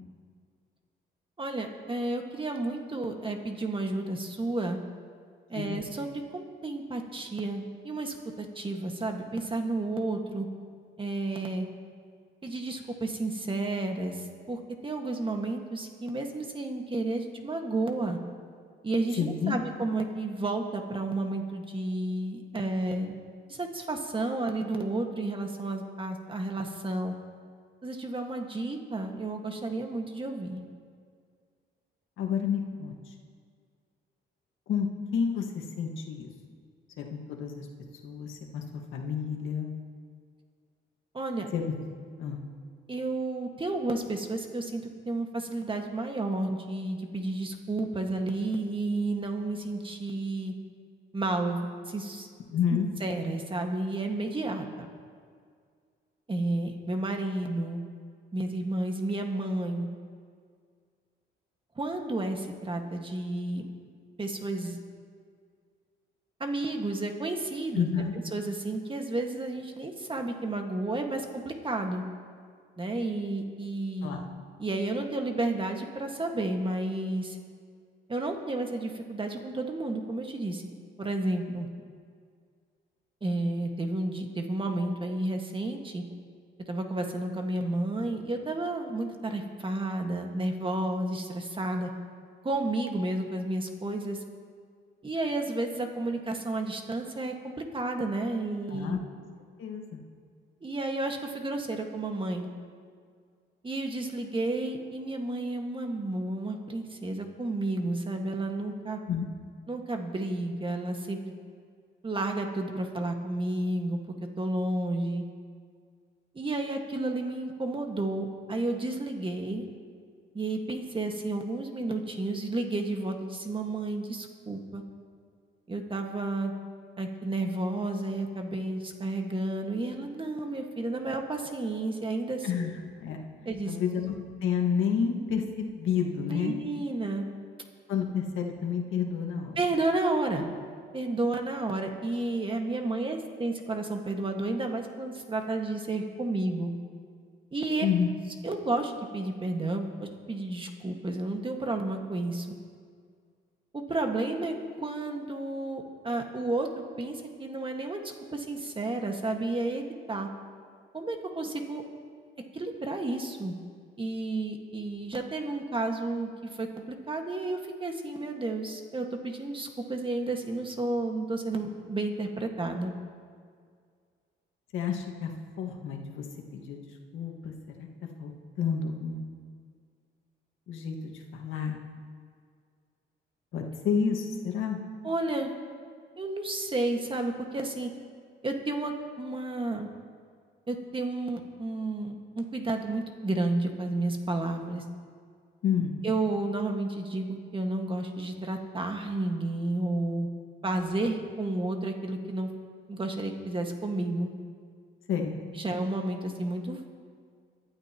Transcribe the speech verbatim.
Olha, eh, eu queria muito, eh, pedir uma ajuda sua, eh, Uhum. sobre como ter empatia e uma escuta ativa, sabe, pensar no outro, eh, pedir desculpas sinceras, porque tem alguns momentos que mesmo sem querer a gente magoa, e a gente não Sim. sabe como é que volta para um momento de, eh, de satisfação ali do outro em relação às à à relação. Se você tiver uma dica, eu gostaria muito de ouvir. Agora me conte, com quem você sente isso? Se é com todas as pessoas, se é com a sua família, Olha, se é você hã. eu tenho algumas pessoas que eu sinto que têm uma facilidade maior de de pedir desculpas ali e não me sentir mal, sis Uhum. sinceras, sabe, e é imediata. Eh, meu marido, minhas irmãs, minha mãe. Quando, eh, se trata de pessoas amigos, é conhecidos, né, Uhum. pessoas assim que às vezes a gente nem sabe que magoou, é mais complicado. Né, e e Claro. e aí eu não tenho liberdade para saber, mas eu não tenho essa dificuldade com todo mundo, como eu te disse. Por exemplo, eh, teve um di teve um momento aí recente, eu estava conversando com a minha mãe e eu estava muito atarefada, nervosa, estressada, comigo mesmo, com as minhas coisas, e aí às vezes a comunicação à distância é complicada, né, Ah, e com certeza. e aí eu acho que eu fui grosseira com a mamãe. E eu desliguei e minha mãe é um amor, uma princesa comigo, sabe, ela nunca Uhum. nunca briga, ela sempre larga tudo para falar comigo, porque eu tô longe. E aí aquilo ali me incomodou, aí eu desliguei, e aí pensei, assim, alguns minutinhos, liguei de volta e disse: "Mamãe, desculpa, eu estava aqui nervosa e acabei descarregando", e ela: "Não, minha filha", na maior paciência, ainda assim, É, eu disse: talvez ela não tenha nem percebido, né. "Menina". Quando percebe também perdoa na hora. Perdoa na hora, perdoa na hora. E a minha mãe é tem esse coração perdoador, ainda mais quando se trata de ser comigo. E é Uhum. isso, eu gosto de pedir perdão, gosto de pedir desculpas, eu não tenho problema com isso. O problema é quando, ah, o outro pensa que não é nenhuma desculpa sincera, sabe, e aí é que tá. Como é que eu consigo equilibrar isso? E e já teve um caso que foi complicado e aí eu fiquei assim: "Meu Deus, eu tô pedindo desculpas e ainda assim não sou não tô sendo bem interpretada". Você acha que a forma de você pedir desculpa, será que está faltando um o jeito de falar? Pode ser isso, será? Olha, eu não sei, sabe, porque assim, eu tenho uma uma eu tenho um um um cuidado muito grande com as minhas palavras. Hum. Eu normalmente digo que eu não gosto de tratar ninguém ou fazer com o outro aquilo que não gostaria que fizesse comigo. Certo. Já é um momento, assim, muito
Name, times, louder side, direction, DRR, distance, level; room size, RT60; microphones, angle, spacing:
voice 1, 1.4-4.8 5.5-10.5 11.0-11.7 12.4-18.2 18.8-23.1 23.5-27.1 27.8-30.6 41.1-41.5 42.9-50.5 51.1-52.3 53.0-54.9 56.3-57.8 58.3-59.9 61.8-63.7 64.2-64.8 66.4-67.9 68.3-72.0 72.8-74.3 74.6-77.4 78.1-80.6 81.0-81.7 83.2-86.0 86.7-91.9 92.4-94.2 95.0-99.0 100.6-102.5 103.6-109.0 109.7-111.3 112.0-115.2 116.3-119.7 120.3-124.8 125.7-126.5 127.0-132.7 133.4-133.8 136.3-137.3 139.6-140.5 140.9-146.7 147.5-147.9 148.4-152.5 153.7-160.3 160.9-161.8 162.5-163.6 164.0-172.9 185.0-185.5 186.2-187.9 188.4-189.9 190.7-194.8 196.0-200.3 200.6-202.5 202.9-204.3 205.5-206.8, right 2 dB, 25° right, 3 dB, 1.7 m, -31 dB
voice 2, 5.5-5.8 19.2-19.6 32.2-33.0 34.7-36.3 37.0-37.6 38.0-38.6 38.9-39.7 41.5-41.6 42.2-42.4 52.5-52.9 67.7-68.1 74.0-74.2 98.7-99.0 99.6-100.0 109.1-109.3 132.4-132.7 133.0-133.2 133.7-136.6 137.9-139.5 147.8-148.1 174.7-175.3 175.6-176.2 176.5-176.8 177.1-177.5 177.8-177.9 178.2-178.3 178.6-179.2 180.7-181.8 183.5-184.8 195.6-196.0 205.1-205.4, left 7 dB, 80° left, 2 dB, 1.7 m, -30 dB
24.0 x 12.0 x 3.0 m, 2.1 s
cardioid pair, 90°, 20 cm